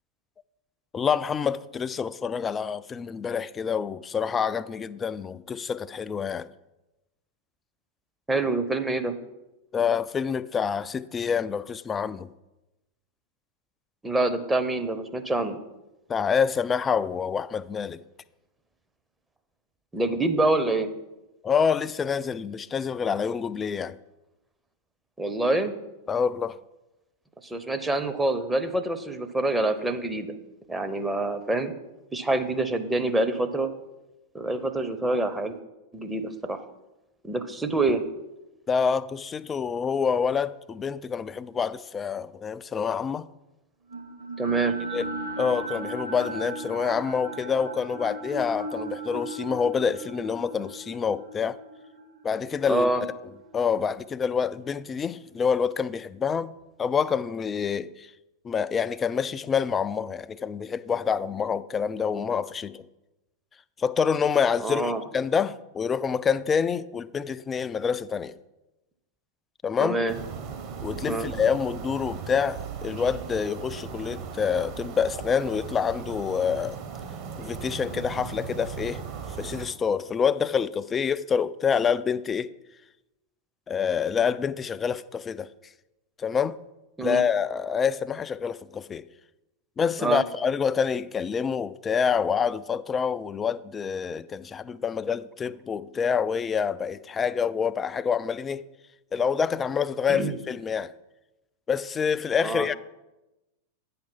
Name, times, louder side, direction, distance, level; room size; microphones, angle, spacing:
voice 1, 0.9-6.5 9.7-12.3 16.1-18.0 21.4-24.0 26.1-26.6 38.7-43.3 44.9-45.1 45.4-51.6 52.2-52.9 53.5-56.5 56.8-58.1 58.4-62.8 63.8-68.4 69.6-70.0 70.8-76.8 77.4-79.0 79.4-82.5 83.7-85.5 86.2-86.6 87.0-89.0 89.8-98.6 99.1-100.9 101.7-102.7, left 6 dB, 20° left, 0.3 m, -27 dB
voice 2, 8.3-9.1 14.0-15.6 19.9-20.9 25.2-25.7 27.4-30.3 30.7-31.7 32.1-33.7 34.3-35.6 35.9-36.6 37.2-38.0 44.4-44.8 52.7-53.0 64.6-65.0 69.8-70.1 71.1-71.3 87.0-87.2 90.0-90.2 100.1-100.4 102.4-102.7, right 2 dB, 10° right, 0.7 m, -26 dB
sound 1, 43.9-54.1, right 2 dB, 60° right, 2.0 m, -37 dB
sound 2, 70.1-79.7, right 6 dB, 40° right, 1.1 m, -37 dB
8.9 x 5.8 x 5.8 m
figure-of-eight pair, 90°, 0 cm